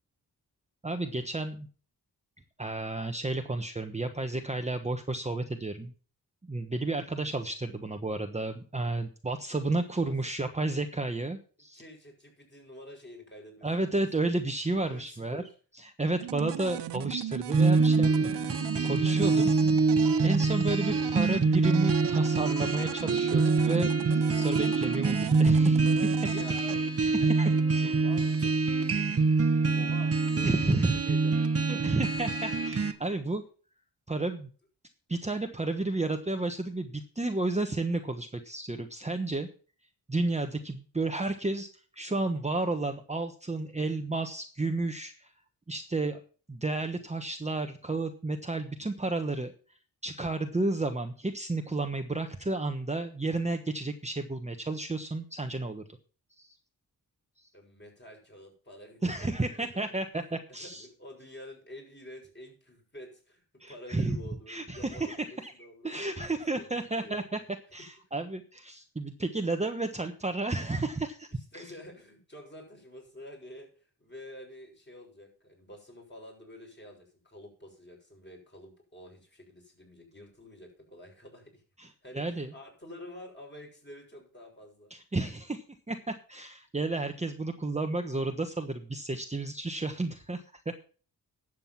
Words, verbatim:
Abi geçen eee, şeyle konuşuyorum. Bir yapay zeka ile boş boş sohbet ediyorum. Beni bir arkadaş alıştırdı buna bu arada. Eee, WhatsApp'ına kurmuş yapay zekayı. Şey ChatGPT numara şeyini kaydetmesi Evet, evet, öyle bir şey varmış meğer. yapıştırır. Evet, bana da alıştırdı veya bir şey yaptı. Konuşuyorduk. En son böyle bir para birimi tasarlamaya çalışıyorduk ve sonra benim kemiğim gitti. Hadi ya. Abi çok oha. Çok heyecanlı. Abi bu para bir tane para birimi yaratmaya başladık ve bitti. O yüzden seninle konuşmak istiyorum. Sence dünyadaki böyle herkes şu an var olan altın, elmas, gümüş, işte değerli taşlar, kağıt, metal bütün paraları çıkardığı zaman hepsini kullanmayı bıraktığı anda yerine geçecek bir şey bulmaya çalışıyorsun. Sence ne olurdu? Metal kağıt para birimi. O dünyanın en iğrenç, en külfet para birimi oldu. Böyle Japonya'nın peşinde olurdu. Abi peki neden metal para? İşte çok zor taşıması hani ve hani şey olacak hani basımı falan da böyle şey alacaksın, kalıp basacaksın ve kalıp o hiçbir şekilde silinmeyecek, yırtılmayacak da kolay kolay. Hani Yani artıları var ama eksileri çok daha fazla. yani herkes bunu kullanmak zorunda sanırım biz seçtiğimiz için şu anda.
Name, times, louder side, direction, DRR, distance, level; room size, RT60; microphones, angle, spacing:
voice 1, 0.8-1.7 2.6-5.9 6.4-11.8 13.6-15.4 15.7-19.5 20.2-26.3 27.0-28.0 30.4-31.0 31.7-33.4 34.1-34.5 35.1-39.5 40.1-45.3 45.7-46.2 46.5-55.9 56.4-56.6 57.4-57.5 59.0-60.9 63.6-64.2 64.5-65.5 65.8-71.7 81.8-82.5 84.9-90.8, right 2 dB, 15° right, 6 dB, 1.2 m, -32 dB
voice 2, 10.0-10.5 11.7-14.1 14.8-15.5 26.2-27.2 27.6-29.1 29.7-31.8 57.5-59.9 60.5-66.7 67.0-67.3 71.5-73.7 74.0-84.9, left 1 dB, 25° left, 1 dB, 6.9 m, -49 dB
sound 1, 16.2-26.8, right 12 dB, 85° right, 0.7 m, -38 dB
sound 2, 17.5-32.9, right 4 dB, 35° right, 1.2 m, -25 dB
11.5 x 7.8 x 5.9 m, 0.39 s
cardioid pair, 70°, 40 cm